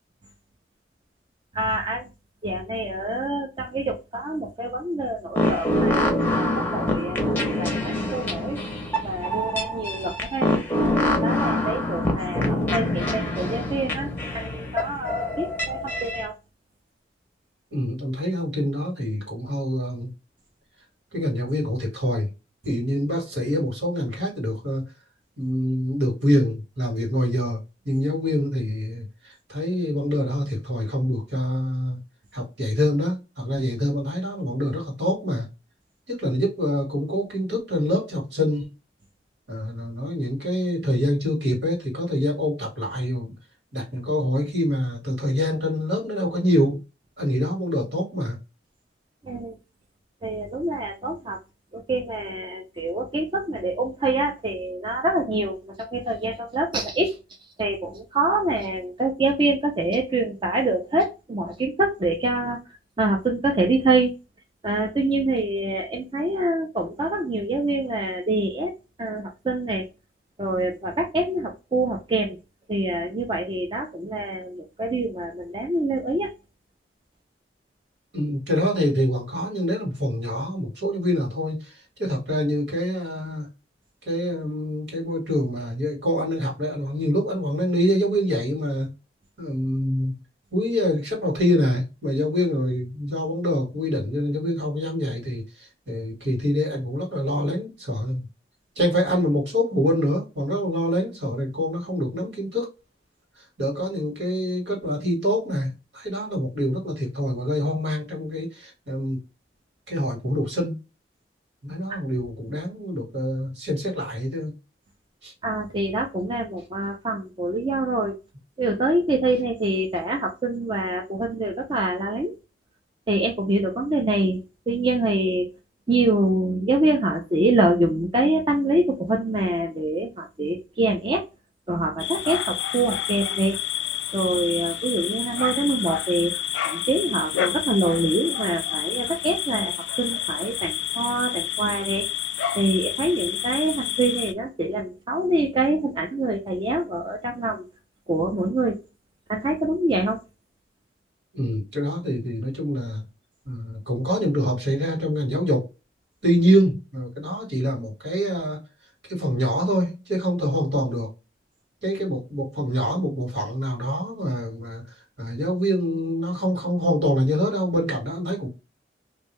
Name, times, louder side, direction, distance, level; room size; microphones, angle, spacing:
voice 1, 1.5-2.1 2.4-8.6 9.0-10.5 11.1-16.3 49.2-49.5 50.2-51.4 51.7-57.1 57.6-62.6 63.0-64.1 64.6-68.7 69.0-69.9 70.4-72.4 72.7-76.3 111.9-112.0 115.4-118.2 118.6-122.3 123.1-124.4 124.7-125.5 125.9-131.2 131.7-133.6 134.1-136.3 136.6-142.1 142.5-147.6 148.1-148.8 149.3-150.2, right 2 dB, 30° right, 0.5 m, -25 dB
sound 1, 5.4-16.3, left 1 dB, 10° left, 0.7 m, -25 dB
voice 2, 17.7-20.1 21.1-22.3 22.6-24.9 25.4-32.0 32.3-35.5 36.1-38.6 39.5-43.3 43.7-46.8 47.2-48.4 78.1-81.7 82.0-83.5 84.0-88.9 89.4-90.2 90.5-98.3 98.7-102.7 103.6-109.2 109.9-110.7 111.6-114.5 115.2-115.3 151.3-153.0 153.4-155.7 156.2-158.6 159.1-161.1 161.8-164.8 165.2-168.5, equal, 80° right, 1.7 m, -25 dB
sound 2, 132.0-144.3, left 11 dB, 90° left, 0.3 m, -29 dB
2.7 x 2.3 x 3.0 m
head